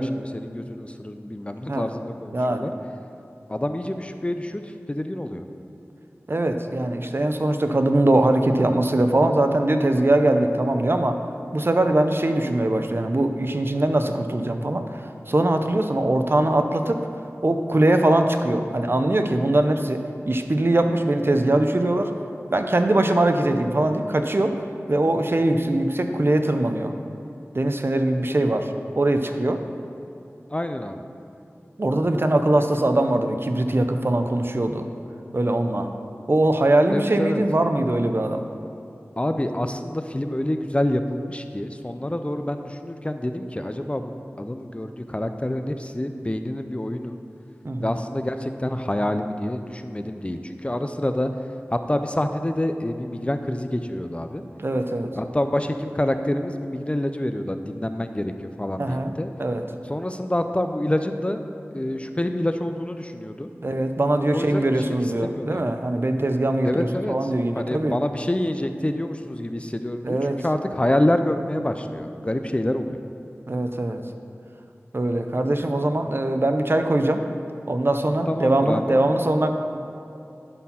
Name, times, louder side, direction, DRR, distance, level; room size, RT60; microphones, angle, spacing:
voice 1, 0.0-2.7 3.5-4.6 4.9-5.4 30.5-31.1 36.9-37.4 39.2-47.2 47.8-51.3 51.7-54.4 55.1-59.3 59.9-61.4 61.7-63.5 64.3-65.0 65.2-65.6 66.6-67.2 67.6-73.0 78.3-79.0, left 1 dB, 25° left, 7 dB, 0.5 m, -27 dB
voice 2, 2.3-2.7 6.3-11.2 11.5-14.9 15.3-17.1 17.4-22.1 22.5-24.6 24.9-26.9 27.5-29.6 31.8-34.9 35.3-35.9 36.3-38.4 47.6-47.9 54.6-55.1 58.8-59.1 59.4-59.6 63.6-68.0 70.0-70.4 73.5-74.0 74.9-77.2 77.7-79.5, right 1 dB, 50° right, 6 dB, 0.6 m, -21 dB
11.0 x 4.4 x 5.7 m, 2.8 s
wide cardioid pair, 45°, 5 cm